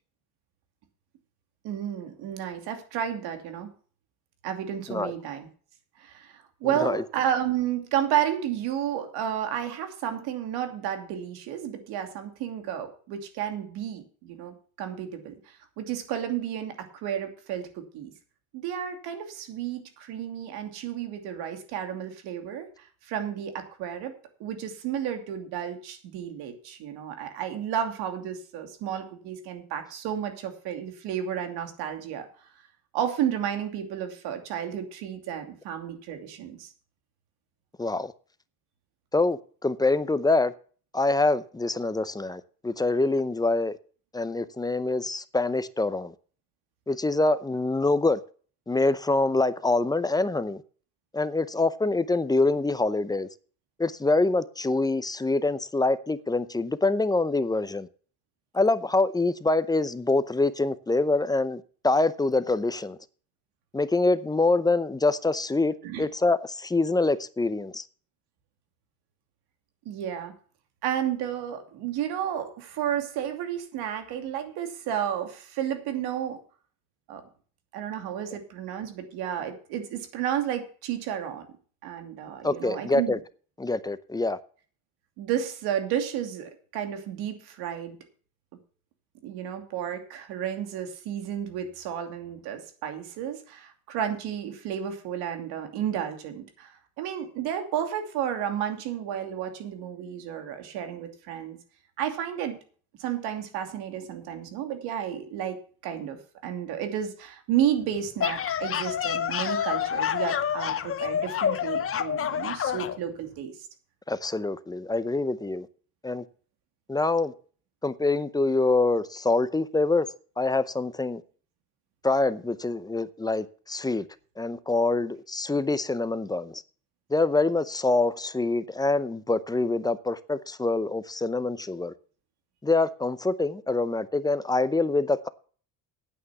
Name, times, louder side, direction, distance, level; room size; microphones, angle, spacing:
voice 1, 1.6-3.7 4.4-5.5 6.0-18.1 18.5-24.1 24.4-32.3 32.9-36.7 65.8-66.0 69.9-70.3 70.8-76.4 77.1-77.2 77.7-81.5 81.8-83.1 85.2-88.0 89.2-101.6 102.0-102.6 103.0-105.6 105.8-113.5, right 10 dB, 90° right, 2.7 m, -32 dB
voice 2, 6.6-7.0 37.8-38.1 39.1-40.5 40.9-43.8 44.1-46.1 46.9-48.2 48.7-50.6 51.1-53.3 53.8-57.9 58.5-63.0 63.7-67.8 82.4-83.2 83.6-84.4 114.1-115.7 116.0-116.2 116.9-117.3 117.8-120.1 120.4-121.2 122.0-124.1 124.4-126.6 127.1-131.9 132.6-135.3, left 2 dB, 10° left, 0.7 m, -25 dB
sound 1, 108.0-113.0, left 8 dB, 35° left, 1.0 m, -28 dB
9.6 x 8.7 x 7.0 m
cardioid pair, 120°, 38 cm